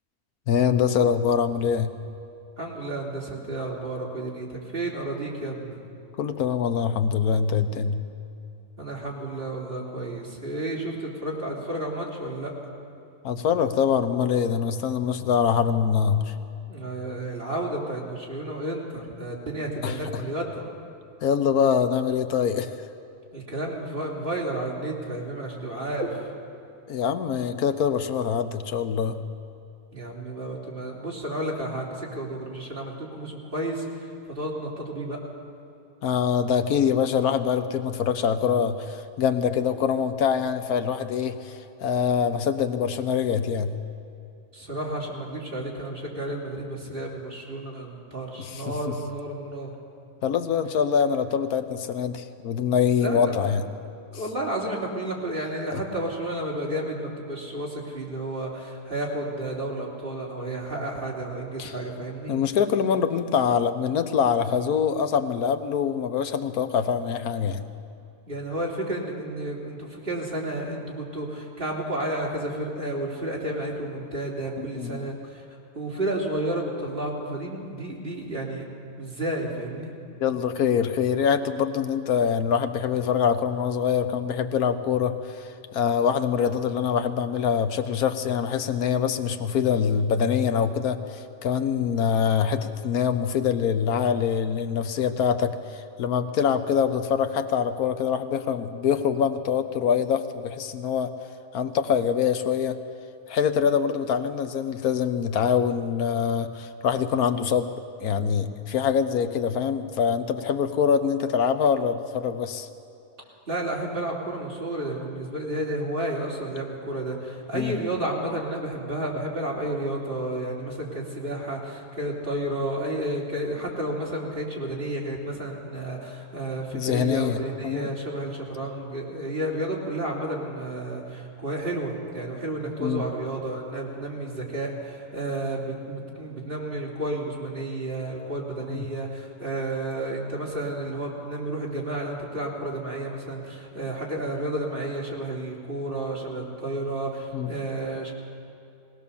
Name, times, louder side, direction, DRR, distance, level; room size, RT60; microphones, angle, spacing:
voice 1, 0.5-1.9 6.2-8.0 13.2-16.3 19.8-20.0 21.2-22.7 26.9-29.2 36.0-43.8 48.4-48.7 50.2-53.6 61.6-61.7 62.3-67.6 74.6-75.0 80.2-101.1 101.5-102.8 103.3-107.7 108.0-112.7 117.5-117.7 126.7-127.4 127.6-127.9 132.8-133.1 138.7-138.8 147.3-147.5, left 7 dB, 80° left, 10 dB, 1.3 m, -24 dB
voice 2, 2.6-5.8 8.8-12.5 16.7-20.6 23.3-26.3 29.9-35.2 44.5-49.7 53.0-53.5 54.1-62.3 68.3-75.4 75.7-78.7 79.0-79.9 113.5-148.1, right 1 dB, 35° right, -3 dB, 3.4 m, -31 dB
20.0 x 18.5 x 7.0 m, 2.6 s
omnidirectional pair, 1.5 m